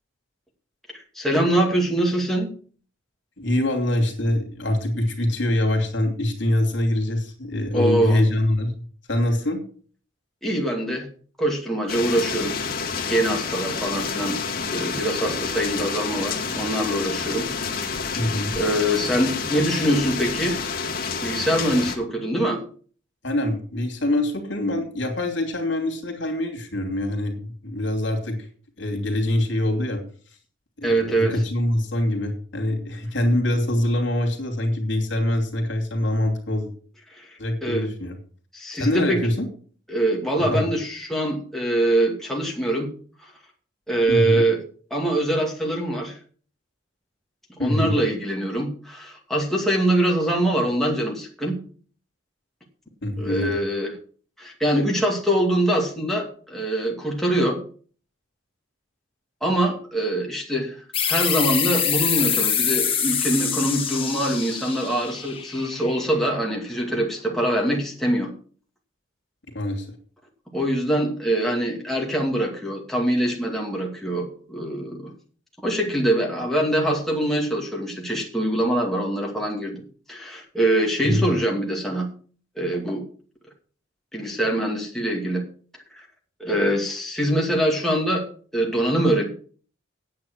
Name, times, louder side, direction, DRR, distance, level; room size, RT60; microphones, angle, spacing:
voice 1, 0.9-2.5 7.7-8.2 10.4-11.1 11.4-12.6 13.1-14.3 14.7-17.5 18.6-20.6 21.2-22.6 30.8-31.3 37.1-37.9 38.5-39.2 39.9-42.9 43.2-43.3 43.9-44.6 44.9-46.2 47.6-51.6 53.2-53.9 54.4-57.6 59.4-68.3 70.5-75.1 75.6-79.8 80.1-82.1 82.6-83.0 84.1-85.4 85.9-86.1 86.4-88.3 88.5-89.2, right 1 dB, ahead, -1 dB, 2.3 m, -24 dB
voice 2, 3.4-8.8 9.1-9.6 18.2-18.5 23.2-28.4 28.8-30.0 30.8-36.7 37.4-38.2 38.8-39.5 40.4-40.7 44.1-44.4 47.6-47.9 53.0-53.6 69.5-69.9 81.0-81.3, left 1 dB, 65° left, 4 dB, 3.0 m, -24 dB
sound 1, 11.9-22.0, left 5 dB, 45° left, 2.1 m, -29 dB
sound 2, 60.9-66.2, left 7 dB, 25° left, 2.6 m, -25 dB
9.5 x 8.7 x 6.2 m, 0.44 s
head